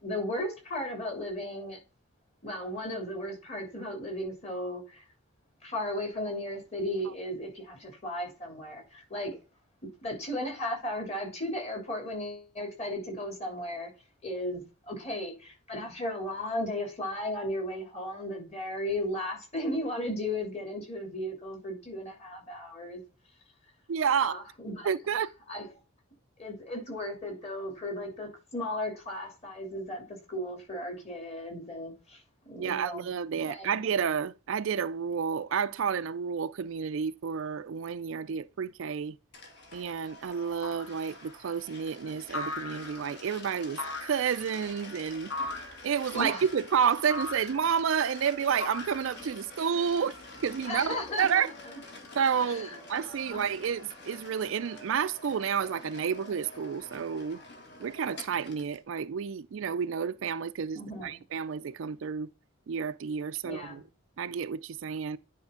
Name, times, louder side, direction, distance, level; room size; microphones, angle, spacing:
voice 1, 0.0-1.8 2.4-5.0 5.6-9.4 10.0-13.9 14.2-23.0 24.2-24.9 25.5-25.7 26.4-32.2 32.5-33.1 33.5-33.8 46.1-46.4 50.6-51.5 51.9-52.1 52.4-53.5 60.7-61.2 63.4-63.8, left 1 dB, 30° left, 3.0 m, -35 dB
voice 2, 23.9-24.3 24.8-25.3 32.6-39.2 39.7-45.3 45.8-50.1 50.4-51.5 52.1-57.4 57.8-62.3 62.7-63.8 64.2-65.2, right 7 dB, 65° right, 0.4 m, -30 dB
sound 1, 39.3-58.8, left 2 dB, 55° left, 2.3 m, -48 dB
sound 2, 40.6-41.0 42.3-43.1 43.8-44.4 45.3-45.8 47.1-47.6 48.6-49.3, left 2 dB, 70° left, 2.3 m, -37 dB
9.7 x 4.3 x 3.8 m
head